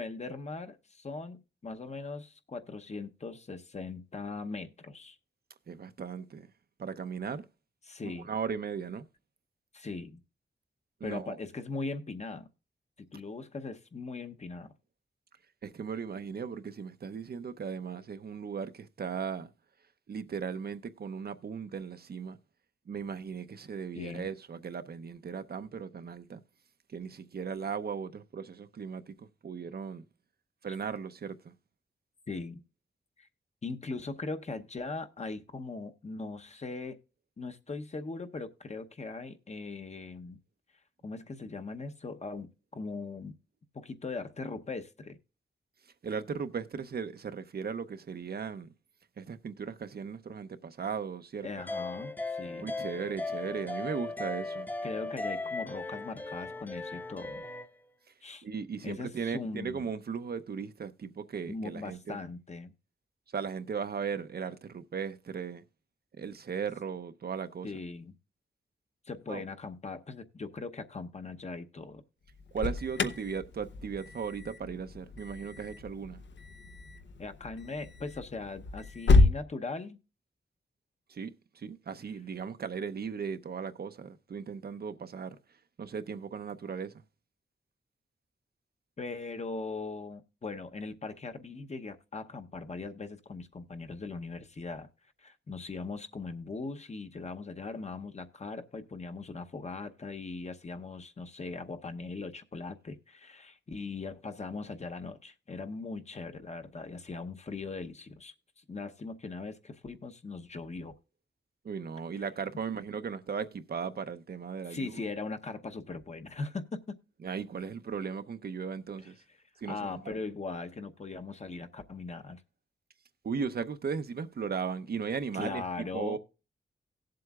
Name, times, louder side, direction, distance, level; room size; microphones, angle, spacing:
voice 1, 0.0-5.2 7.9-8.3 9.7-10.2 11.0-12.5 13.0-14.7 23.9-24.3 32.3-32.6 33.2-33.3 33.6-37.0 37.4-40.4 41.0-43.3 43.7-45.2 51.4-52.7 54.8-57.4 58.2-58.4 58.8-59.9 61.5-62.7 67.6-68.1 69.0-72.0 77.2-80.0 89.0-94.9 95.2-110.9 112.1-112.2 114.7-117.0 119.0-119.1 119.6-122.4 125.3-126.2, left 3 dB, 35° left, 0.8 m, -40 dB
voice 2, 5.7-6.5 6.8-7.5 8.0-9.1 11.0-11.4 15.6-19.5 20.1-22.4 22.9-26.4 26.9-30.0 30.6-31.5 46.0-48.7 49.2-51.5 52.6-54.7 58.4-62.2 63.3-65.6 66.2-67.7 69.3-69.4 72.5-76.2 81.1-85.4 85.8-86.9 111.6-115.1 117.2-119.2 119.6-120.1 123.2-125.6 125.9-126.2, right 6 dB, 55° right, 0.7 m, -37 dB
sound 1, 51.6-57.7, left 3 dB, 10° left, 0.5 m, -37 dB
Alarm, 72.3-79.4, left 3 dB, 75° left, 0.8 m, -30 dB
18.0 x 7.7 x 2.4 m
wide cardioid pair, 125°, 19 cm